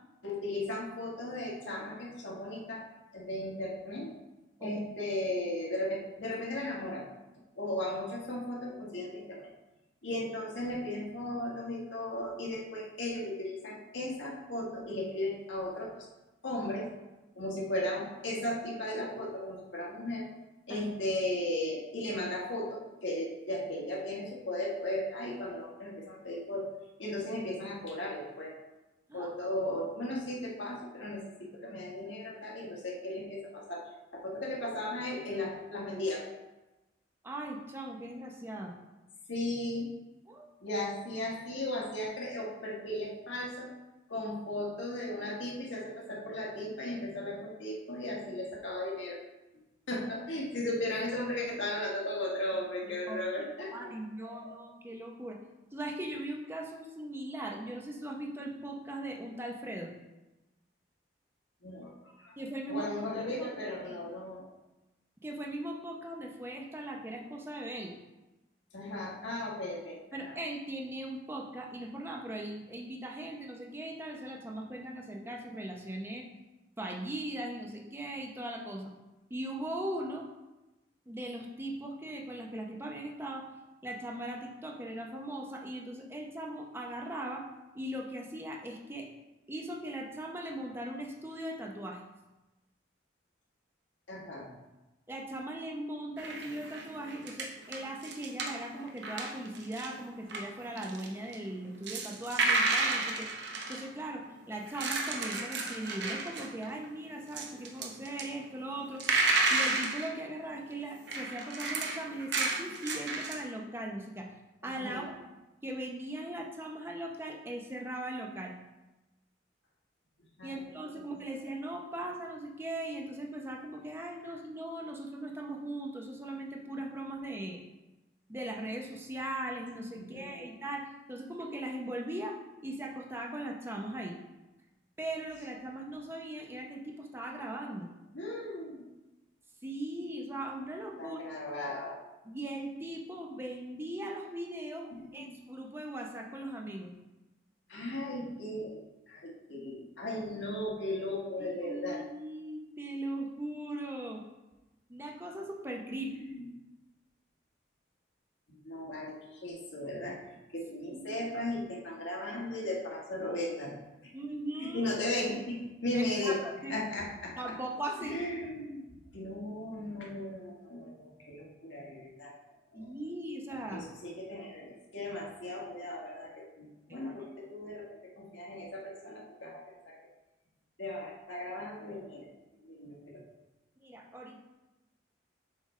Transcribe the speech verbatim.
utilizan fotos de chamas que son bonitas de internet, este, de repente, de repente la enamoran, o a muchos son fotos conseguidas de internet, y entonces le piden fotos y todo, y después ellos utilizan esas fotos y le piden a otros hombres, como si fueran esa tipa de la foto, como si fuera mujer, este, y le manda fotos, que ya, que ya tiene su poder, pues, ahí cuando los hombres empiezan a pedir fotos, y entonces empiezan a cobrar después. Foto, bueno, sí te paso, pero necesito que me den dinero tal, y entonces que él empieza a pasar. Las fotos que le pasaban a él, él las, las vendía. Ay, chao, qué desgraciada. Sí, y hacía así, o hacía o perfiles falsos con fotos de una tipa y se hace pasar por la tipa y empezó a hablar con tipos y así le sacaba dinero. Si supieran ese hombre que estaba hablando con otro hombre, qué horror. Ay, no, no, qué locura. Tú sabes que yo vi un caso similar. Yo no sé si tú has visto el podcast de un tal Fredo. No. Que fue el mismo, bueno, no lo digo, pero no, no. Que fue el mismo podcast donde fue esta la que era esposa de Bel. Ajá, ah, ok, ok. Pero él tiene un podcast, y no es por nada, pero él, él invita gente, no sé qué y tal, entonces las chamas cuentan acerca de sus relaciones fallidas y no sé qué y toda la cosa. Y hubo uno de los tipos que con los que la tipa habían estado, la chama era TikToker, era famosa, y entonces el chamo agarraba y lo que hacía es que hizo que la chama le montara un estudio de tatuajes. Ajá. La chama le monta el estudio de tatuajes, entonces él hace que ella le haga como que toda la publicidad, como que si ella fuera la dueña del estudio de tatuajes y tal, entonces, entonces claro, la chama comienza a escribirle como que, ay mira, sabes, te quiero conocer esto, lo otro, y el tipo lo que agarraba es que la, se hacía pasando la chama y decía, sí, sí, vente para el local, música. A la hora que venían las chamas al local, él cerraba el local. Y entonces como que le decía, no pasa, no sé qué, y entonces empezaba como que, ay, no, no, nosotros no estamos juntos, eso es solamente puras bromas de, de las redes sociales, y no sé qué, y tal. Entonces como que las envolvía y se acostaba con las chamas ahí. Pero lo que las chamas no sabían era que el tipo estaba grabando. Sí, o sea, una locura. Y el tipo vendía los videos en su grupo de WhatsApp con los amigos. Ay, qué... Ay, no, qué loco, de verdad. Ay, te lo juro. Una cosa súper creepy. No, vale, ¿qué es eso, verdad? Que si ni sepas y te están grabando y de paso lo vetan. Uh-huh. Y no te ven. Mira, mira. Tampoco así. No, no, no, qué locura, de verdad. Sí, o sea. Eso sí hay que tener, es que demasiado cuidado, ¿verdad? Que, bueno, porque tú de repente confías en esa persona, tú vas a pensar que te va a estar grabando y mira, mira, pero. Mira, ahorita.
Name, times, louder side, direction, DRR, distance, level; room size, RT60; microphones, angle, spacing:
voice 1, 0.2-2.9 3.1-4.1 4.6-7.0 7.5-9.5 10.0-16.0 16.4-16.9 17.3-20.3 20.7-26.7 27.0-28.5 29.1-36.3 39.3-39.9 40.6-43.7 44.1-49.2 49.9-53.9 54.2-54.5 61.6-62.3 62.7-64.4 68.7-70.3 94.1-94.5 114.8-115.1 120.4-120.6 129.9-130.5 138.1-138.9 141.0-142.0 145.2-145.4 147.7-148.8 149.1-152.0 156.0-156.5 158.5-160.2 160.5-163.7 164.6-166.4 166.7-167.3 168.0-168.8 169.1-172.3 172.7-172.9 173.7-179.9 180.8-182.3 182.6-183.2, left 1 dB, 80° left, -3 dB, 1.5 m, -36 dB
voice 2, 37.2-38.7 40.3-40.5 53.1-53.2 53.7-55.4 55.7-59.9 62.4-62.9 63.4-64.0 65.2-68.0 70.1-76.3 76.8-78.9 79.3-80.3 81.1-83.4 83.8-87.4 87.7-89.1 89.5-92.0 95.1-103.3 103.7-109.2 109.5-114.3 114.6-115.3 115.6-118.5 120.4-127.6 128.3-132.4 132.6-134.2 135.0-137.9 139.6-141.2 142.2-146.9 151.4-154.2 154.9-156.1 160.9-161.1 164.1-165.0 165.9-166.7 167.4-168.2 172.7-173.8 176.9-177.1 183.8-184.4, right 1 dB, 15° right, 1 dB, 0.7 m, -39 dB
sound 1, 96.2-99.9 100.2-103.8 104.6-106.9 107.2-108.3 108.7-110.1 111.1-113.4, right 3 dB, 65° right, 0.8 m, -32 dB
7.3 x 5.1 x 3.2 m, 1.0 s
head